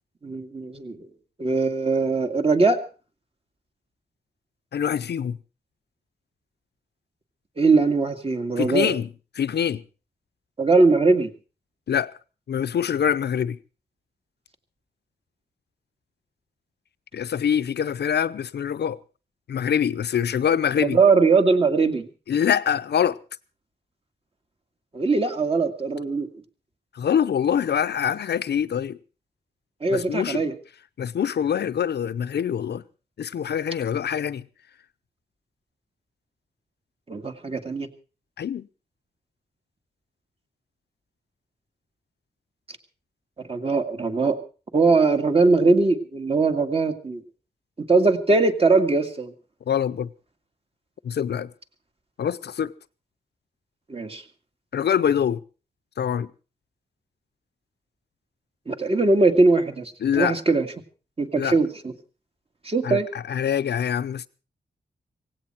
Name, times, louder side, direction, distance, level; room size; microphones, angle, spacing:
voice 1, 0.2-1.0 1.4-2.8 7.6-8.9 10.6-11.3 20.8-22.1 24.9-26.3 29.8-30.5 37.1-37.9 43.4-44.4 44.7-47.2 47.9-49.3 53.9-54.2 58.7-60.7 61.2-61.9 62.6-63.1, right 3 dB, 35° right, 2.0 m, -21 dB
voice 2, 4.7-5.4 8.6-9.1 9.3-9.8 11.9-12.1 12.5-13.6 17.1-19.0 19.5-21.0 22.3-23.2 26.9-29.0 29.9-30.4 31.0-32.8 33.2-34.4 38.4-38.7 49.7-50.1 51.0-51.5 52.2-52.7 54.7-55.4 56.0-56.3 60.0-60.4 61.4-61.6 62.8-63.0 63.3-64.3, left 8 dB, 75° left, 0.7 m, -24 dB
17.5 x 16.5 x 4.4 m
wide cardioid pair, 100°, 18 cm